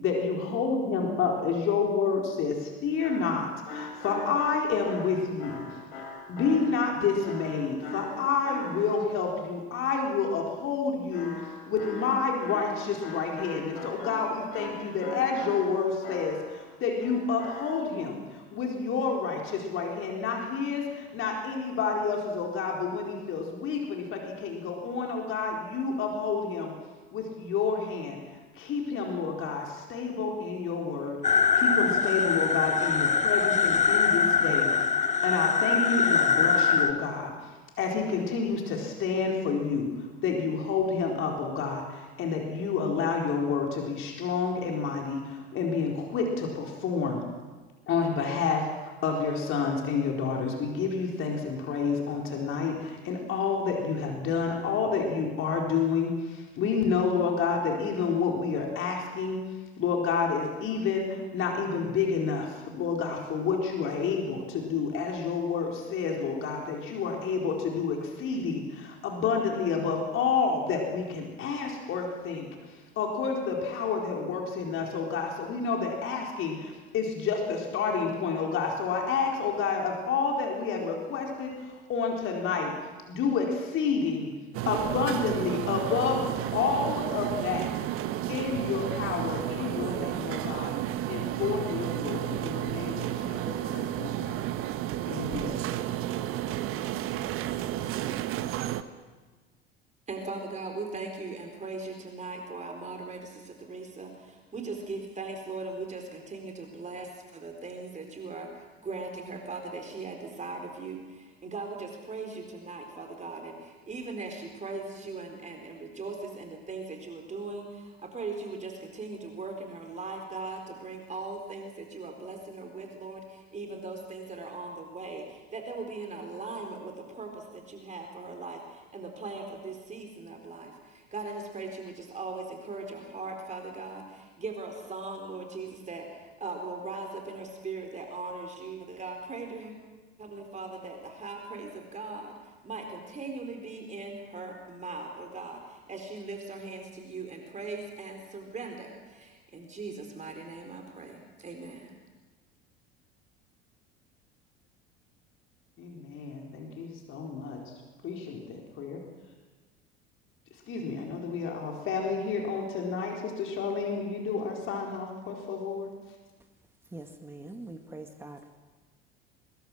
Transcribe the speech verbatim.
that you hold him up, as your word says, fear not, for I am with you. Be not dismayed, for I will help you. I will uphold you with my righteous right hand. And so, God, we thank you that as your word says, that you uphold him with your righteous right hand, not his, not anybody else's, oh God, but when he feels weak, when he feels like he can't go on, oh God, you uphold him with your hand. Keep him, Lord God, stable in your word. Keep him stable, Lord God, in your presence and in this day. And I thank you and I bless you, oh God, as he continues to stand for you, that you hold him up, oh God, and that you allow your word to be strong and mighty and being quick to perform on behalf of your sons and your daughters. We give you thanks and praise on tonight and all that you have done, all that you are doing. We know, Lord God, that even what we are asking, Lord God, is even not even big enough, Lord God, for what you are able to do. As your word says, Lord God, that you are able to do exceeding abundantly above all that we can ask or think, according to the power that works in us, oh God. So we know that asking is just a starting point, oh God. So I ask, oh God, of all that we have requested on tonight, do exceeding abundantly above all of that in your power, in your name, oh God, and for your name. And Father God, we thank you and praise you tonight for our moderator, Sister Theresa. We just give thanks, Lord, and we just continue to bless for the things that you are granting her, Father, that she had desired of you. And God, we just praise you tonight, Father God. And even as she praises you and, and, and rejoices in the things that you are doing, I pray that you would just continue to work in her life, God, to bring all things that you are blessing her with, Lord, even those things that are on the way, that they will be in alignment with the purpose that you have for her life and the plan for this season of life. God, I just pray that you would just always encourage her heart, Father God. Give her a song, Lord Jesus, that uh, will rise up in her spirit that honors you. Father God, pray to her, Heavenly Father, that the high praise of God might continually be in her mouth, oh God, as she lifts her hands to you and praise and surrender. In Jesus' mighty name I pray. Amen. Amen. Thank you so much. Appreciate that prayer. Excuse me, I know that we are our family here on tonight. Sister Charlene, will you do our sign off, por favor? Yes, ma'am. We praise God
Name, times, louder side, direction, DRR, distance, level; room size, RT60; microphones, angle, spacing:
voice 1, 0.0-5.6 6.3-11.3 11.7-26.7 27.1-28.2 28.6-31.2 31.5-34.7 35.2-37.3 37.8-47.2 47.9-48.7 49.0-59.4 59.8-72.5 73.0-82.7 83.1-84.3 84.7-87.7 88.3-90.7 91.1-94.4 95.1-95.6 155.8-157.6 158.0-159.0 160.7-165.9, left 5 dB, 40° left, 0 dB, 4.3 m, -29 dB
sound 1, 3.0-9.2 11.1-16.7 17.0-17.8, left 3 dB, 70° left, 4.7 m, -41 dB
sound 2, 31.2-36.9, left 6 dB, 25° left, 1.3 m, -23 dB
sound 3, 84.5-98.8, right 13 dB, 45° right, 1.2 m, -32 dB
voice 2, 100.1-139.7 140.2-151.9, right 3 dB, 25° right, 3 dB, 4.1 m, -39 dB
voice 3, 166.9-168.5, right 2 dB, 10° right, 5 dB, 2.0 m, -43 dB
22.5 x 21.5 x 6.2 m, 1.3 s
figure-of-eight pair, 65°, 30 cm